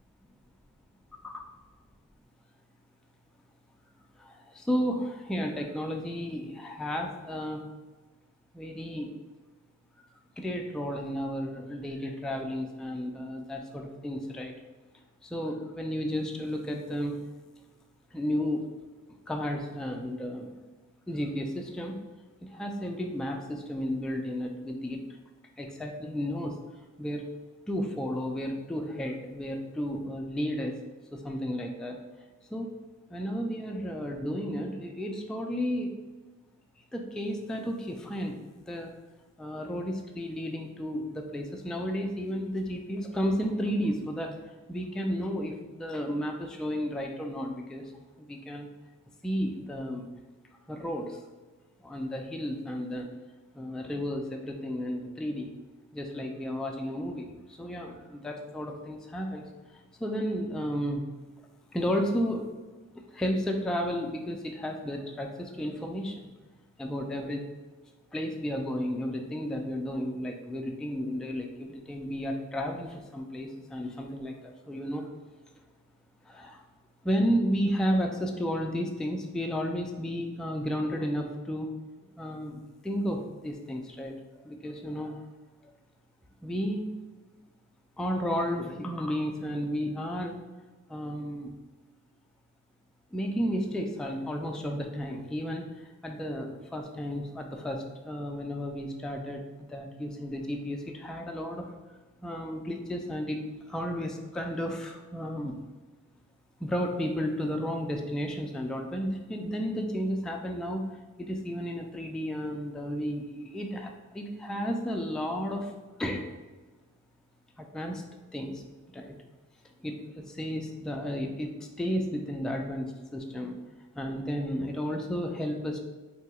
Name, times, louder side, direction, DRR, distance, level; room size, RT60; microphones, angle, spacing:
voice 1, 4.2-7.6 8.5-9.1 10.0-10.1 10.4-14.5 15.2-17.2 18.1-18.7 19.3-20.6 21.1-22.0 22.4-25.1 25.6-27.3 27.7-30.8 31.1-32.0 32.5-32.7 33.1-35.9 36.9-38.9 39.4-47.9 48.2-48.7 49.2-50.1 50.7-51.2 51.8-53.1 53.5-55.5 55.9-59.4 60.0-61.0 61.7-62.4 63.1-66.3 66.8-67.4 68.1-75.1 76.2-76.6 77.0-81.7 82.2-84.2 84.4-85.2 85.6-85.7 86.4-87.0 88.0-90.4 90.9-91.5 93.1-101.7 102.2-103.4 103.7-105.6 106.6-115.7 116.0-116.2 117.6-118.0 118.3-118.6 118.9-119.2 119.8-123.6 123.9-125.8, equal, ahead, 2 dB, 0.4 m, -33 dB
4.1 x 2.8 x 2.3 m, 1.2 s
wide cardioid pair, 70°, 32 cm